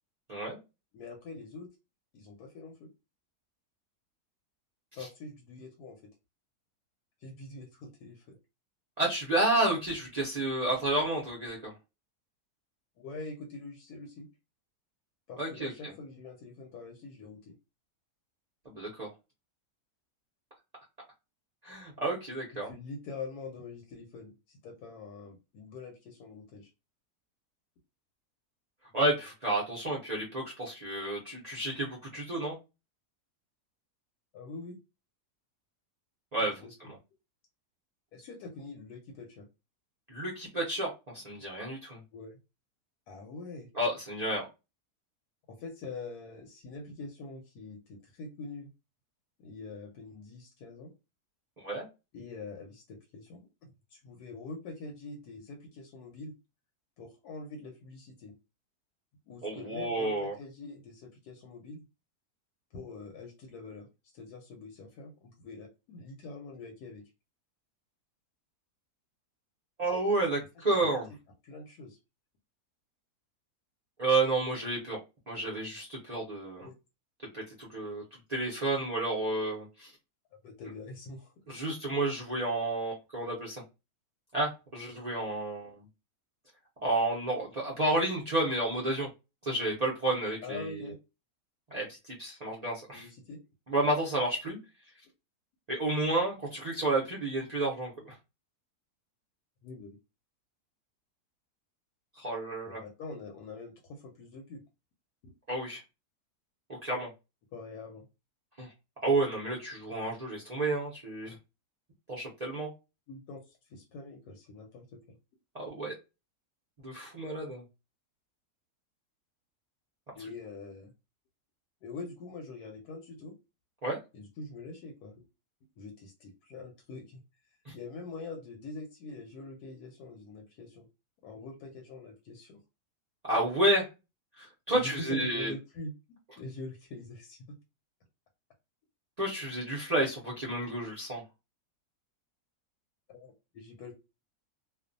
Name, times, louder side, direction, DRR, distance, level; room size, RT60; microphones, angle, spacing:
voice 1, 0.9-1.7 2.1-2.9 5.0-6.0 7.2-8.3 13.0-14.3 15.3-17.5 22.6-26.7 34.3-34.8 36.4-36.7 38.1-39.5 42.1-42.4 43.1-43.7 45.5-48.7 49.4-50.9 52.1-56.3 57.0-58.3 59.3-61.8 62.7-63.9 64.1-67.0 70.8-71.0 71.4-72.0 76.6-76.7 80.4-81.3 90.4-91.0 92.9-93.4 99.6-100.0 102.7-104.6 105.2-105.3 107.5-108.0 113.1-115.2 120.1-120.9 121.8-123.3 124.1-125.3 125.8-127.2 127.7-130.9 131.2-132.6 134.7-137.6 143.1-143.9, left 3 dB, 80° left, 3 dB, 1.1 m, -44 dB
voice 2, 9.0-11.7 15.4-15.7 18.7-19.1 21.6-22.7 28.9-32.6 36.3-36.6 40.1-42.0 43.8-44.5 51.6-51.9 59.4-60.3 69.8-71.1 74.0-75.0 75.3-76.7 77.3-78.0 78.3-79.9 81.5-83.6 84.3-85.8 86.8-89.1 89.4-90.9 91.7-93.1 93.7-94.6 95.7-98.1 102.2-102.8 105.5-105.8 106.8-107.1 108.6-108.7 109.0-111.3 112.1-112.7 115.5-115.9 116.8-117.6 123.8-124.0 127.7-127.8 133.3-133.9 134.4-135.5 139.2-141.2, right 2 dB, 60° right, -4 dB, 0.4 m, -31 dB
2.4 x 2.2 x 2.5 m, 0.26 s
omnidirectional pair, 1.7 m